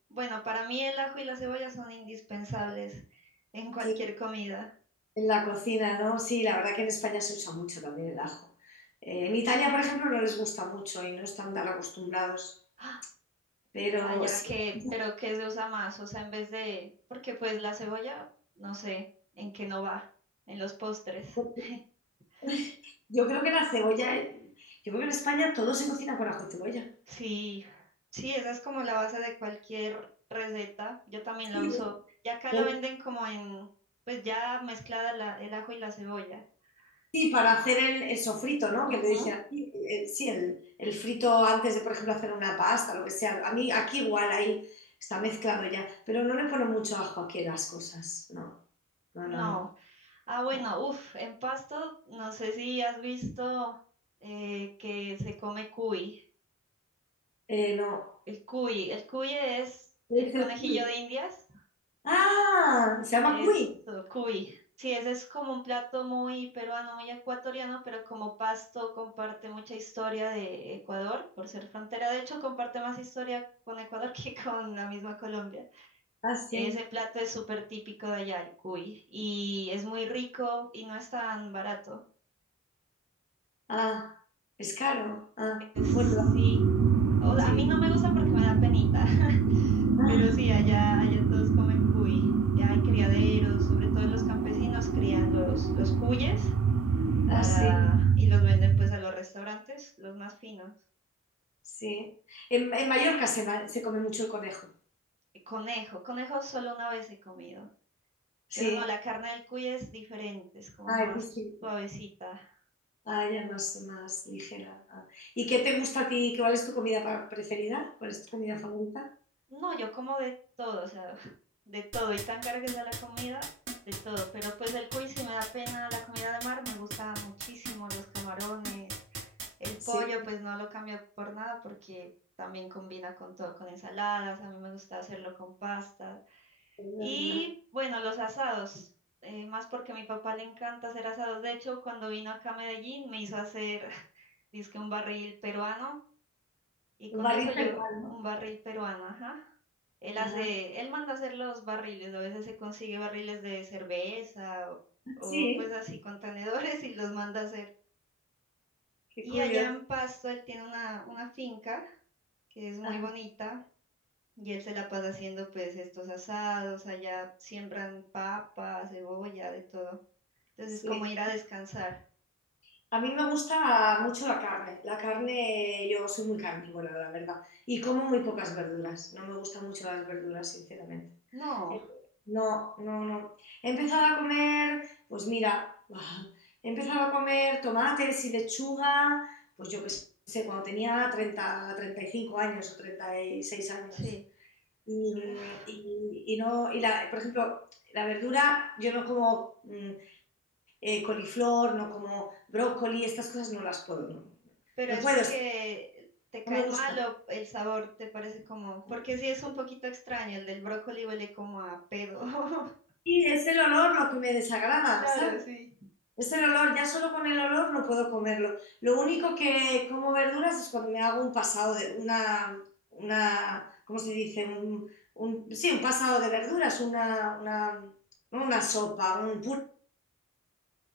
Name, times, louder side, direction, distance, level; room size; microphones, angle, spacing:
voice 1, 0.1-3.2 3.5-4.7 12.8-13.1 14.0-18.2 18.6-19.0 19.4-20.1 20.5-21.8 22.3-22.5 27.1-27.8 28.1-30.0 30.3-31.9 32.2-33.7 34.1-36.4 36.8-36.9 38.9-39.3 49.3-53.8 54.2-56.2 58.3-59.8 60.1-61.4 63.2-63.5 63.9-73.4 73.7-75.9 76.5-82.0 85.7-86.6 87.2-96.5 97.3-100.7 105.5-107.7 108.5-111.2 111.6-112.5 119.5-120.3 120.6-121.3 121.7-123.5 124.0-129.0 129.6-132.1 132.4-136.5 137.0-138.9 139.2-146.0 147.0-149.5 150.0-154.7 155.2-157.7 159.2-161.9 162.6-163.6 164.4-170.0 170.6-172.0 181.3-181.9 193.9-194.2 195.2-195.8 204.8-206.0 206.5-212.7 214.9-215.7, right 1 dB, 30° right, 1.4 m, -36 dB
voice 2, 5.2-8.4 8.7-8.8 9.0-12.5 13.7-14.4 14.7-14.8 22.4-24.5 24.8-26.8 31.5-31.8 32.5-32.7 37.1-44.8 45.1-48.5 49.1-49.6 57.5-58.1 60.1-60.8 62.0-63.7 76.2-76.8 83.7-84.1 84.6-85.6 85.9-86.2 87.4-87.6 90.0-90.3 97.3-97.7 101.8-104.6 108.5-108.8 110.9-111.5 113.1-119.1 129.9-130.0 136.8-137.4 147.1-148.1 150.2-150.4 155.3-155.6 159.2-159.7 162.8-163.0 170.8-171.0 172.9-177.4 177.7-181.0 181.7-181.8 182.3-186.3 186.6-190.0 190.3-194.0 194.9-197.6 197.9-199.9 200.8-204.2 204.9-205.3 206.5-206.8 213.1-215.3 216.2-222.6 222.9-224.8 225.2-227.9 228.3-229.6, left 2 dB, 35° left, 1.7 m, -30 dB
drone sound cockpit, 85.8-98.9, right 6 dB, 80° right, 0.4 m, -24 dB
sound 1, 121.9-129.7, right 3 dB, 60° right, 2.1 m, -37 dB
7.2 x 4.3 x 3.0 m
head